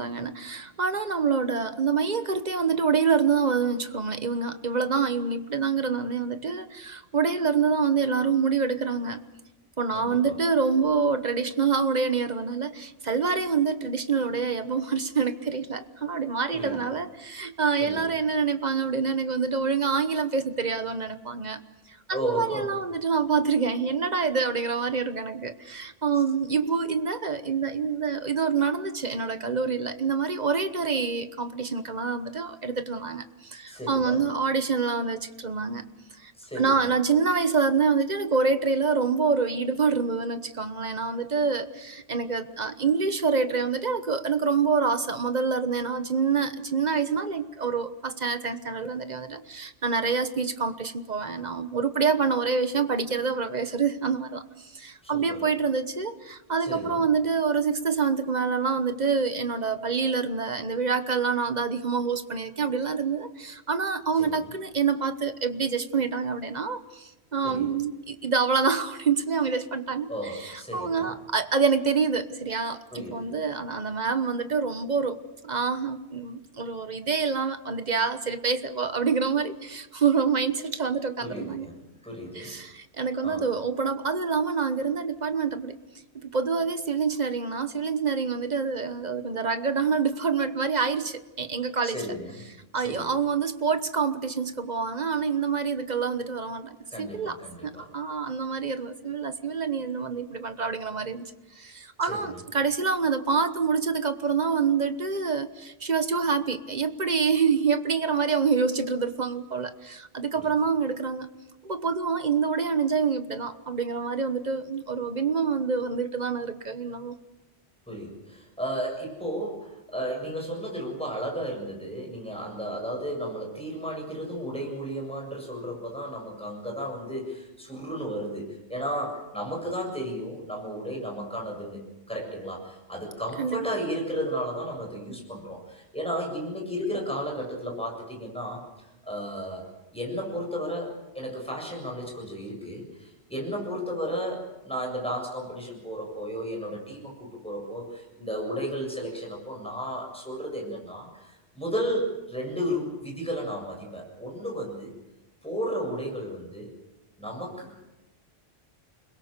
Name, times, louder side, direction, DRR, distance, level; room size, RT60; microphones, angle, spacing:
voice 1, 0.0-9.2 9.8-21.6 22.1-35.8 36.2-75.2 75.4-81.7 82.3-85.8 86.3-92.0 92.7-97.4 97.6-101.2 101.6-111.3 111.6-117.2 133.4-133.7, right 5 dB, 40° right, 10 dB, 1.2 m, -26 dB
voice 2, 9.9-10.3 16.5-16.8 17.8-18.0 22.1-22.7 33.7-34.2 36.4-36.9 55.0-55.4 56.6-57.0 64.2-64.3 67.4-67.7 70.1-71.1 72.9-73.3 81.2-81.8 82.0-82.5 83.2-83.4 91.8-92.4 92.7-93.1 96.9-97.9 102.0-102.4 110.3-110.5 117.9-131.8 132.1-154.9 155.4-156.7 157.2-157.8, equal, 5° left, 1 dB, 7.5 m, -34 dB
29.0 x 21.5 x 6.7 m, 1.0 s
omnidirectional pair, 1.1 m